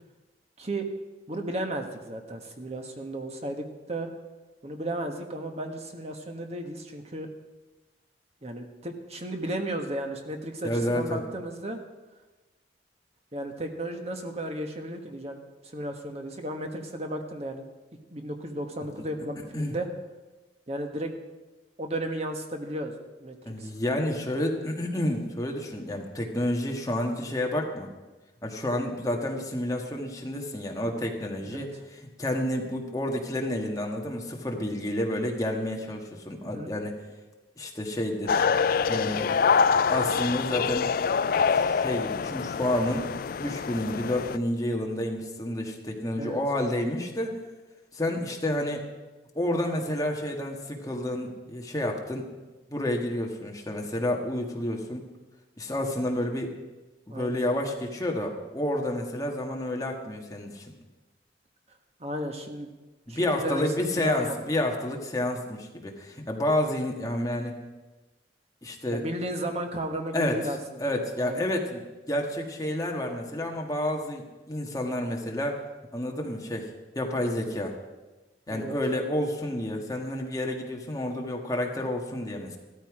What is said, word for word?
Ki bunu bilemezdik zaten. Simülasyonda olsaydık da bunu bilemezdik ama bence simülasyonda değiliz çünkü yani te- şimdi bilemiyoruz da yani Matrix Ya açısından zaten baktığımızda yani teknoloji nasıl bu kadar gelişebilir ki diyeceğim simülasyonda desek ama Matrix'e de baktığımda yani ilk bin dokuz yüz doksan dokuzda yapılan bir filmde yani direkt o dönemi yansıtabiliyor Matrix. yani şöyle şöyle düşün. Yani teknoloji şu anki şeye bakma. Ha, şu an zaten bir simülasyonun içindesin yani o teknoloji Evet. kendini bu oradakilerin elinde anladın mı? Sıfır bilgiyle böyle gelmeye çalışıyorsun. A- Hı. Yani işte şeydir. e, aslında zaten şey şu, şu anın üç bininci. dört bininci yılındaymışsın da işte teknoloji o Evet. haldeymiş de sen işte hani orada mesela şeyden sıkıldın, şey yaptın, buraya giriyorsun işte mesela uyutuluyorsun. İşte aslında böyle bir böyle Aynen. yavaş geçiyor da orada mesela zaman öyle akmıyor senin için. Aynen şimdi Bir şimdi de haftalık bir mesela seans, bir haftalık seansmış gibi. Ya bazı in- yani, yani ya işte bildiğin zaman kavramı gibi değil evet, aslında. evet. Ya evet gerçek şeyler var mesela ama bazı insanlar mesela anladın mı şey yapay zeka. Yani Evet. öyle olsun diye sen hani bir yere gidiyorsun orada bir o karakter olsun diye mesela.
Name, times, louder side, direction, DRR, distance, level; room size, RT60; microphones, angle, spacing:
voice 1, 1.3-4.1 4.6-7.3 8.4-11.8 13.3-15.4 15.7-17.6 18.1-19.9 20.7-21.1 21.8-22.9 23.2-23.7 31.5-31.7 36.4-36.7 46.1-46.4 57.1-57.4 62.0-62.7 63.1-64.4 68.9-70.8 71.2-71.4 78.5-78.8, right 1 dB, 35° right, 4 dB, 1.5 m, -34 dB
voice 2, 10.6-11.2 19.4-19.7 23.4-27.9 28.4-36.9 37.6-38.5 38.9-39.4 39.9-40.9 41.5-43.1 43.4-47.4 47.9-48.9 49.3-52.3 52.7-55.1 55.6-56.5 57.1-60.7 63.1-67.6 68.6-69.0 70.1-70.4 70.8-75.6 75.9-76.7 76.9-77.7 78.5-82.6, left 1 dB, 20° left, 1 dB, 1.7 m, -30 dB
sound 1, 38.3-44.4, left 6 dB, 50° left, 0.3 m, -25 dB
14.5 x 13.5 x 5.0 m, 1.2 s
head